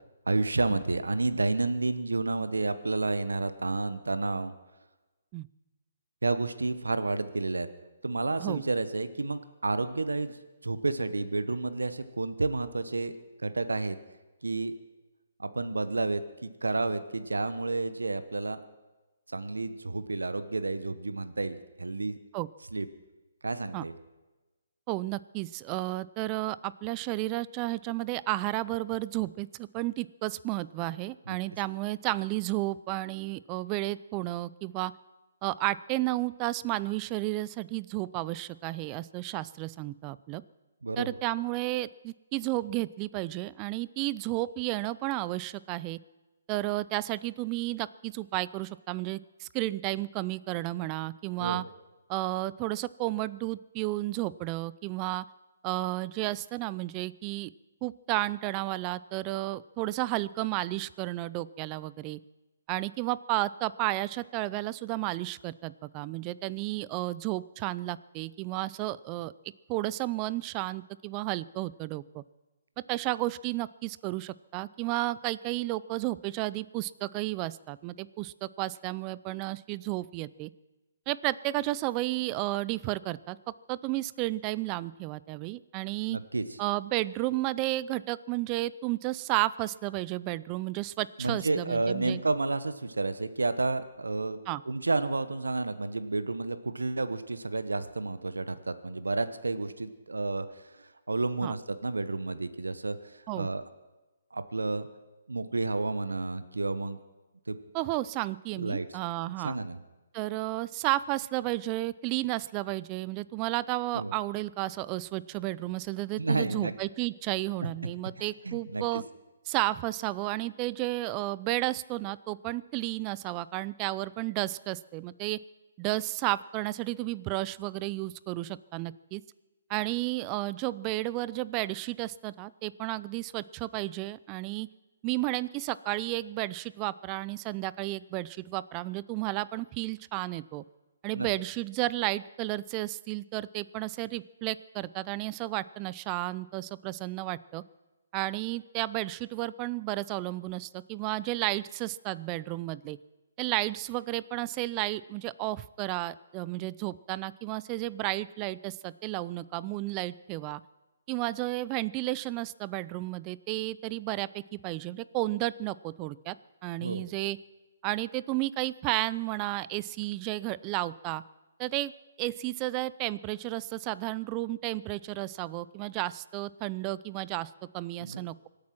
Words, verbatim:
आयुष्यामध्ये आणि दैनंदिन जीवनामध्ये आपल्याला येणारा ताण, तणाव हं. ह्या गोष्टी फार वाढत गेलेल्या आहेत. तर मला असं हो. विचारायचं आहे, की मग आरोग्यदायी झोपेसाठी बेडरूममधले असे कोणते महत्त्वाचे घटक आहेत, की आपण बदलावेत, की करावेत, की ज्यामुळे जे आहे आपल्याला चांगली झोप येईल, आरोग्यदायी झोप जी म्हणता येईल, हेल्दी हो. स्लीप काय सांगता हां. येईल? हो, नक्कीच. अ, तर अ, आपल्या शरीराच्या ह्याच्यामध्ये आहाराबरोबर झोपेचं पण तितकंच महत्त्व आहे आणि नक्कीच. त्यामुळे चांगली झोप आणि अ, वेळेत होणं किंवा अ, आठ ते नऊ तास मानवी शरीरासाठी झोप आवश्यक आहे, असं शास्त्र सांगतं आपलं. तर बरोबर. त्यामुळे तितकी झोप घेतली पाहिजे आणि ती झोप येणं पण आवश्यक आहे. तर अ, त्यासाठी तुम्ही नक्कीच उपाय करू शकता. म्हणजे स्क्रीन टाईम कमी करणं म्हणा किंवा हो. अ, थोडंसं कोमट दूध पिऊन झोपणं किंवा अ, जे असतं ना म्हणजे की खूप ताण-तणाव आला तर अ, थोडंसं हलकं मालिश करणं डोक्याला वगैरे आणि किंवा पा त पायाच्या तळव्याला सुद्धा मालिश करतात बघा. म्हणजे त्यांनी अ, झोप छान लागते किंवा असं अ, एक थोडंसं मन शांत किंवा हलकं होतं डोकं. मग तशा गोष्टी नक्कीच करू शकता किंवा काही-काही लोकं झोपेच्या आधी पुस्तकही वाचतात. मग ते पुस्तक वाचल्यामुळे पण अशी झोप येते. म्हणजे प्रत्येकाच्या सवयी अ, डिफर करतात. फक्त तुम्ही स्क्रीन टाईम लांब ठेवा त्यावेळी आणि नक्कीच. अ, बेडरूममध्ये घटक म्हणजे तुमचं साफ असलं पाहिजे बेडरूम म्हणजे स्वच्छ म्हणजे असलं पाहिजे अ, म्हणजे नेमकं मला असंच विचारायचं आहे, की आता अ, हां. तुमच्या अनुभवातून सांगा ना, म्हणजे बेडरूममधल्या कुठल्या गोष्टी सगळ्यात जास्त महत्त्वाच्या ठरतात? म्हणजे बऱ्याच काही गोष्टी अ, अवलंबून हां. असतात ना बेडरूममध्ये, की जसं अ, हो. आपलं मोकळी हवा म्हणा किंवा मग ते हो, हो. सांगते मी. अ, लाईट्स हां. सांगा ना? तर अ, साफ असलं पाहिजे, क्लीन असलं पाहिजे. म्हणजे तुम्हाला आता हो. आवडेल का असं अस्वच्छ बेडरूम असेल, तर ते तिथे नाही, नाही. झोपायची नक्की. इच्छाही होणार नाही. मग ते खूप अ, नक्कीच. साफ असावं आणि ते जे अ, बेड असतो ना, तो पण क्लीन असावा. कारण त्यावर पण डस्ट असते. मग ते डस्ट साफ करण्यासाठी तुम्ही ब्रश वगैरे यूज करू शकता नक्कीच. आणि अ, जो बेडवर जे बेडशीट असतं ना, ते पण अगदी स्वच्छ पाहिजे आणि मी म्हणेन की सकाळी एक बेडशीट वापरा आणि संध्याकाळी एक बेडशीट वापरा, म्हणजे तुम्हाला पण फील छान येतो. आणि नक्की. बेडशीट जर लाईट कलरचे असतील, तर ते पण असे रिफ्लेक्ट करतात आणि असं वाटतं ना, शांत असं प्रसन्न वाटतं. आणि त्या बेडशीटवर पण बरंच अवलंबून असतं किंवा जे लाईट्स असतात बेडरूममधले, ते लाईट्स वगैरे पण असे लाईट म्हणजे ऑफ करा अ, म्हणजे झोपताना किंवा असे जे ब्राईट लाईट असतात ते लावू नका. मून लाईट ठेवा किंवा जे व्हेंटिलेशन असतं बेडरूममध्ये ते तरी बऱ्यापैकी पाहिजे. म्हणजे कोंदट नको थोडक्यात हो. आणि जे आणि ते तुम्ही काही फॅन म्हणा, एसी जे घ लावता, तर ते एसीचं जे टेम्परेचर असतं साधारण रूम टेम्परेचर असावं किंवा जास्त थंड किंवा जास्त कमी असं नको.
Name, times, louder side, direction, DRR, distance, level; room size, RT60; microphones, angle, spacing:
voice 1, 0.3-4.5 6.2-7.7 8.0-10.4 10.6-13.1 13.4-14.0 14.4-14.7 15.4-18.6 19.3-22.2 22.7-22.9 23.4-23.9 31.3-31.4 40.8-41.1 51.4-51.6 86.1-86.6 91.2-94.4 94.7-103.6 104.3-104.9 105.3-107.0 107.5-107.6 108.5-108.9 109.3-109.8 113.9-114.1 116.2-116.7 118.2-118.8 141.1-141.3 166.8-167.1 178.0-178.3, right 3 dB, 85° right, 12 dB, 1.0 m, -30 dB
voice 2, 24.9-34.9 35.4-40.4 41.0-46.0 46.5-51.6 52.1-55.3 55.6-57.5 57.8-62.2 62.7-69.3 69.7-72.2 72.9-80.5 81.1-83.4 83.7-86.2 86.6-92.2 94.5-94.6 101.4-101.5 103.3-103.5 107.7-109.6 110.1-119.0 119.5-125.4 125.8-129.2 129.7-134.7 135.0-140.6 141.0-147.6 148.1-153.0 153.4-160.6 161.1-166.4 166.6-167.4 167.8-171.2 171.6-171.9 172.2-178.5, right 18 dB, 25° right, 19 dB, 0.5 m, -32 dB
25.5 x 8.8 x 6.0 m, 1.1 s
figure-of-eight pair, 140°, 0 cm